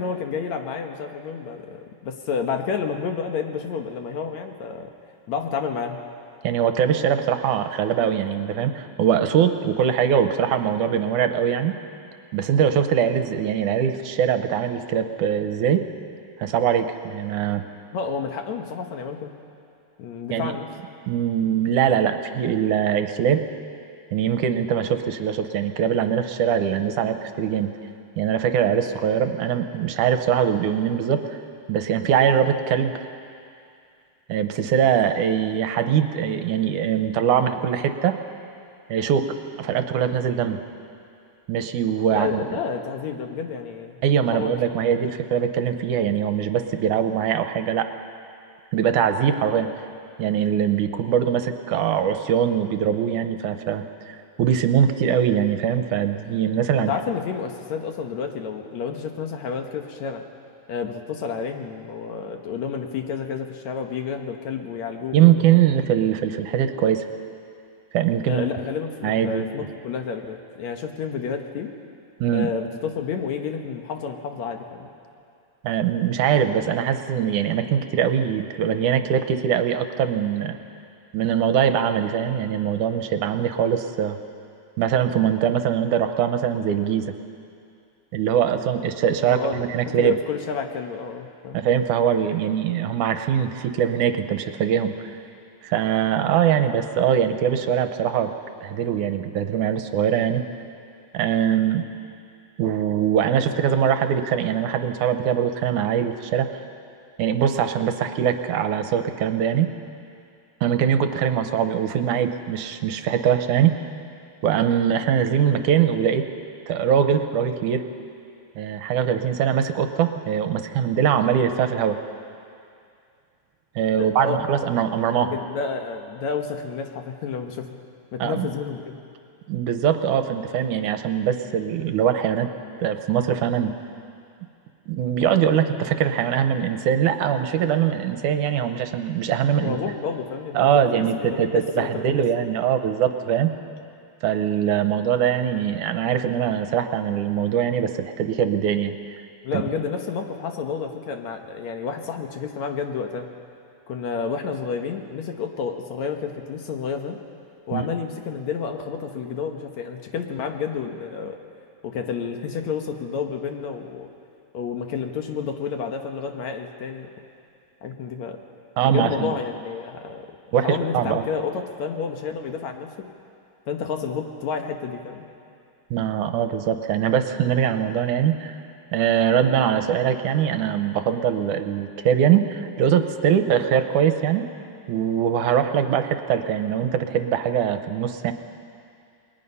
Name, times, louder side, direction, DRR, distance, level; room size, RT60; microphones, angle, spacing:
voice 1, 0.0-4.9 5.3-6.0 17.9-19.3 20.0-20.7 42.1-44.0 44.3-44.6 56.7-60.2 60.7-65.4 68.3-71.7 72.3-74.9 89.3-91.6 124.0-124.4 125.1-127.8 128.1-129.0 139.6-140.8 141.2-142.0 149.4-153.3 153.9-157.2 157.7-161.4 161.8-164.1 164.5-167.1 167.8-168.4 168.8-170.3 170.6-173.1 173.7-175.3, left 6 dB, 65° left, 4 dB, 2.4 m, -30 dB
voice 2, 6.4-11.7 12.3-15.8 16.4-17.6 20.3-20.5 21.1-23.4 24.1-27.7 28.2-31.4 31.7-33.0 34.3-38.2 38.9-40.6 41.5-42.4 44.0-47.9 48.7-49.7 50.2-56.9 65.1-67.1 67.9-68.4 69.0-69.5 72.2-72.5 75.6-80.6 81.1-84.2 84.8-87.1 88.1-90.1 91.5-94.9 95.6-98.3 98.6-100.4 101.1-101.8 102.6-106.5 107.2-109.7 110.6-113.8 114.4-116.3 116.7-117.8 118.6-122.0 123.8-125.3 128.2-128.5 129.5-132.5 132.8-133.7 134.9-139.8 140.5-143.5 144.2-149.2 149.5-149.6 157.7-157.9 168.8-169.3 170.5-171.3 175.9-178.6 178.9-184.5 184.9-188.3, right 9 dB, 75° right, 8 dB, 2.3 m, -22 dB
28.0 x 21.0 x 5.6 m, 2.4 s
omnidirectional pair, 3.6 m